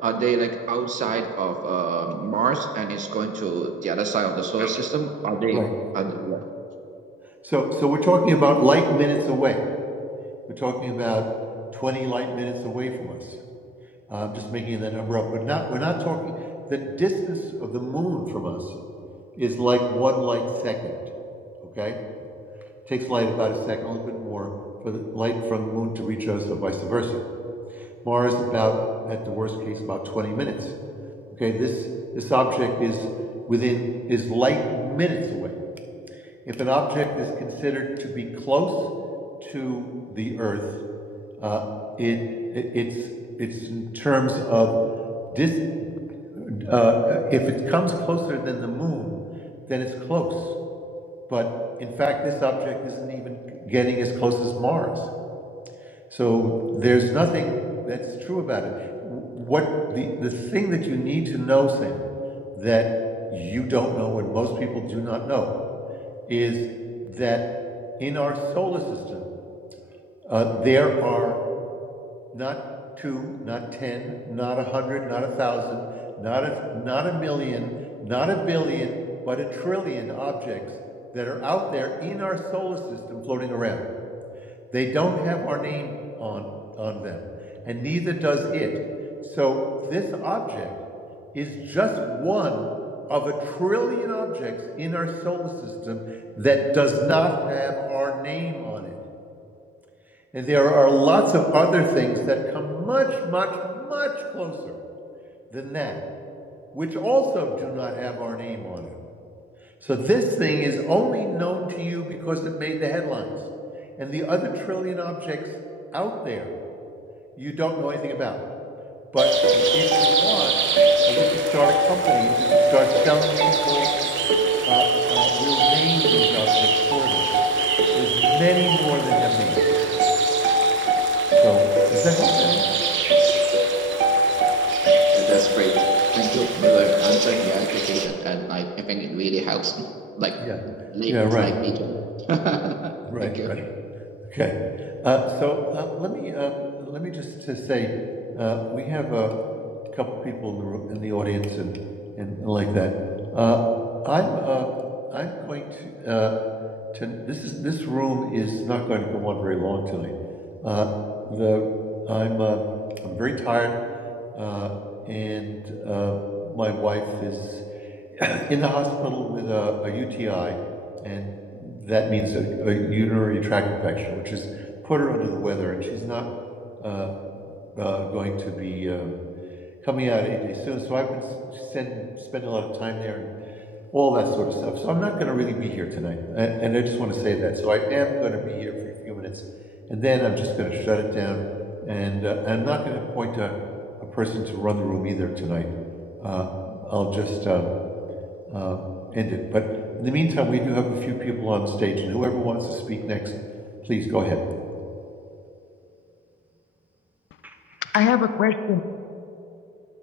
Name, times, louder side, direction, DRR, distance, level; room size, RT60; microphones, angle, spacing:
voice 1, 0.0-5.6 5.9-6.4 135.1-135.8 136.1-139.7 140.2-142.0 142.3-142.9 143.2-143.5, right 5 dB, 40° right, 7 dB, 0.5 m, -26 dB
voice 2, 7.4-9.6 10.5-11.2 11.7-13.4 14.1-16.3 16.7-18.7 19.4-20.9 21.8-22.0 22.9-24.5 24.8-27.2 27.8-28.7 29.1-30.7 31.4-31.9 32.1-33.1 33.5-35.5 36.5-38.9 39.4-40.6 41.4-41.6 42.0-42.2 42.5-43.1 43.4-44.7 45.3-45.9 46.2-49.1 49.7-50.5 51.3-51.5 51.8-55.1 56.1-62.0 62.6-62.9 63.3-65.5 66.3-66.7 67.0-67.4 68.0-69.3 70.2-71.4 72.3-72.6 73.0-75.8 76.2-77.7 78.0-79.0 79.3-80.6 81.1-83.8 84.7-86.5 86.8-87.2 87.7-88.7 89.2-89.6 89.9-90.7 91.3-92.7 93.1-96.0 96.4-98.9 100.3-104.8 105.5-106.0 106.7-108.9 109.8-113.3 114.0-115.4 115.9-116.5 117.4-118.4 119.1-120.6 121.1-123.9 124.6-127.2 127.9-129.7 131.3-131.6 131.9-132.6 140.4-140.6 141.1-141.5 143.1-143.7 144.3-147.9 148.3-149.3 149.9-151.7 152.2-152.9 153.3-153.6 154.0-154.7 155.1-156.3 156.9-160.1 160.6-160.9 161.2-162.6 163.0-163.7 164.3-164.7 165.0-166.2 166.4-167.6 168.1-170.6 171.0-176.3 176.8-177.1 177.7-179.1 179.8-183.3 183.9-189.4 189.9-191.4 191.8-193.5 194.0-195.7 196.2-197.7 198.5-199.6 200.0-203.3 203.8-204.4 207.4-207.5, right 1 dB, 10° right, 4 dB, 0.9 m, -25 dB
sound 1, 119.2-138.1, right 2 dB, 70° right, 0.8 m, -20 dB
voice 3, 207.9-208.9, left 10 dB, 70° left, 12 dB, 0.4 m, -20 dB
11.5 x 6.7 x 3.6 m, 2.8 s
cardioid pair, 90°, 20 cm